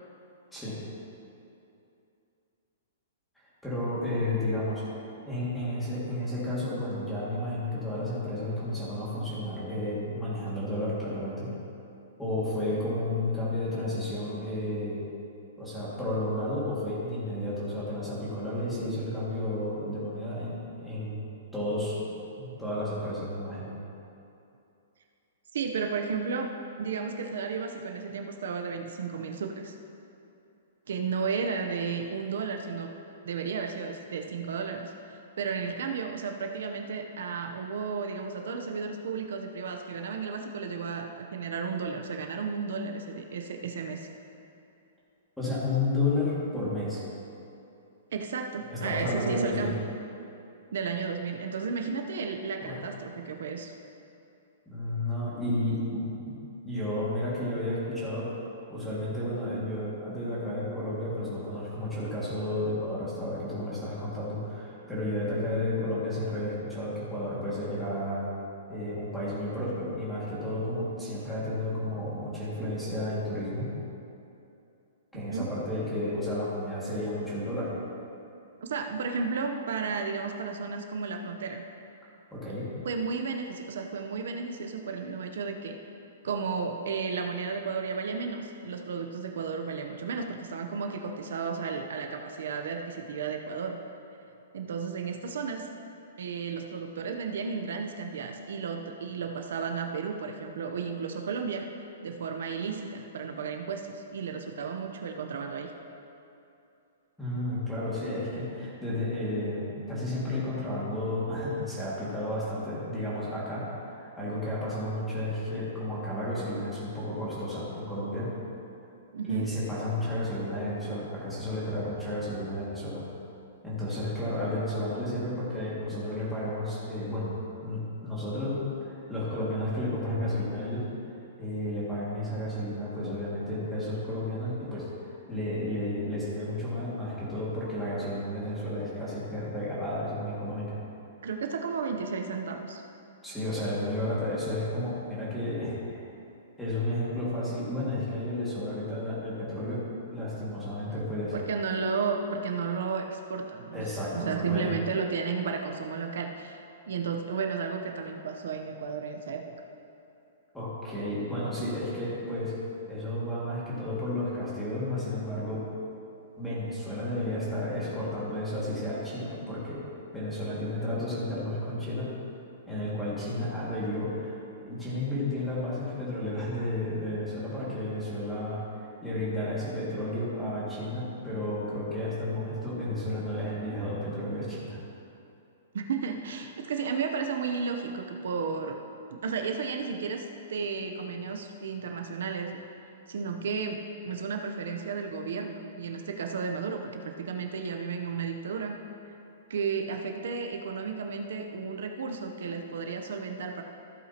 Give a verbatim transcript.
Sí. Pero, eh, digamos, en, en ese, en ese caso, bueno, ya me imagino que todas las empresas comenzaron a funcionar eh, manejando el dólar claramente, o fue como un cambio de transición, eh, o sea, prolongado, o fue de inmediato, o sea, apenas se aplicó la ley, se hizo el cambio de moneda en, en todos, todas las empresas, me imagino. Sí, pero por ejemplo, digamos que el salario básico en ese tiempo estaba de veinticinco mil sucres, que no era de un dólar, sino debería haber sido de, de cinco dólares. Pero en el cambio, o sea, prácticamente ah, hubo, digamos, a todos los servidores públicos y privados que ganaban el básico les llegó a, a generar un dólar, o sea, ganaron un dólar ese, di- ese, ese mes. O sea, un dólar por mes. Exacto, a Estamos ese se hablando de hizo el dos cambio mil. del año dos mil. Entonces, imagínate el- la catástrofe que fue eso. No, y yo, mira que yo había escuchado, usualmente, bueno, eh, yo desde acá de Colombia, pues no conozco mucho el caso de Ecuador hasta ahora que tú me lo estás contando, pero yo desde acá de Colombia siempre había escuchado que Ecuador, pues, era eh, un país muy próspero y más que todo, como siempre ha tenido como mucha influencia en turismo, que en esa parte de que, o sea, la moneda sería mucho el dólar. O sea, por ejemplo, para, digamos, para zonas como la frontera, Ok, fue muy beneficioso, o sea, fue muy beneficioso por el mismo hecho de que como eh, la moneda de Ecuador ya valía menos, los productos de Ecuador valían mucho menos porque estaban como que cotizados al- a la capacidad de adquisitiva de Ecuador. Entonces, en estas zonas, eh, los productores vendían en grandes cantidades y lo, tr- y lo pasaban a Perú, por ejemplo, o incluso a Colombia, de forma ilícita para no pagar impuestos y le resultaba mucho el contrabando ahí. mm, claro, sí, es que desde, eh, casi siempre el contrabando se ha aplicado bastante, digamos, acá. Algo que ha pasado mucho es que como acá la gasolina es un poco costosa en Colombia y Ujú. se pasa mucha gasolina de Venezuela. Acá se suele traer mucha gasolina de Venezuela. Entonces, claro, al venezolano le sirve porque nosotros le pagamos, eh, bueno, n- nosotros, los colombianos que le compran gasolina a ellos, eh, le pagan esa gasolina, pues obviamente en pesos colombianos y pues le, le, le sirve mucho más, más que todo porque la gasolina en Venezuela es casi que regalada, es muy económica. Creo que está como veintiséis centavos. Sí, o sea, es muy barata. Eso es como, mira que es un ejemplo fácil. Bueno, es que a ellos les sobra ahorita la- el petróleo, lastimosamente, pues Porque no lo, porque no lo exportan, ¿no? O exacto, sea, no pueden. simplemente lo tienen para consumo local. Y entonces, bueno, es algo que también pasó en Ecuador en esa época. Ok, bueno, sí, es que pues eso va más que todo por los castigos, más sin embargo, Venezuela debería estar exportando eso así sea a China, porque Venezuela tiene tratos internos con China, en el cual China arregló, China invirtió en las bases petroleras de, de Venezuela para que Venezuela le brindara ese petróleo a China, pero creo que hasta el momento Venezuela no le ha enviado petróleo a China. Es que sí, a mí me parece muy ilógico que por, o sea, y eso ya ni siquiera es de convenios internacionales, sino que es una preferencia del gobierno, y en este caso de Maduro, porque prácticamente ya viven en una dictadura, que afecte económicamente un recurso que les podría solventar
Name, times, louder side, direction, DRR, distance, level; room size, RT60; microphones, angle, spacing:
voice 1, 3.6-4.8 5.3-11.5 12.2-15.0 15.6-21.1 21.5-22.1 22.4-23.7 45.4-47.0 48.7-49.7 52.6-52.8 54.7-56.1 56.6-58.3 58.7-68.2 68.7-73.7 75.1-77.7 82.3-82.7 107.2-118.3 119.2-123.0 123.6-127.3 127.6-130.8 131.4-140.8 143.2-146.1 146.6-151.3 153.7-154.7 160.5-162.5 162.9-165.6 166.4-169.8 170.1-172.1 172.7-184.8, left 1 dB, 5° left, -9 dB, 2.0 m, -32 dB
voice 2, 25.5-29.8 30.9-32.9 33.2-44.1 48.1-49.7 50.7-53.7 75.3-75.5 78.6-81.6 82.8-85.8 86.2-93.8 94.5-95.7 96.2-101.7 102.0-105.7 119.1-119.5 141.2-142.8 151.3-153.8 154.1-156.6 156.9-159.4 185.7-188.8 189.1-192.6 193.1-198.8 199.5-203.6, right 5 dB, 65° right, 4 dB, 0.7 m, -33 dB
14.5 x 8.1 x 2.9 m, 2.7 s
hypercardioid pair, 175°, 0 cm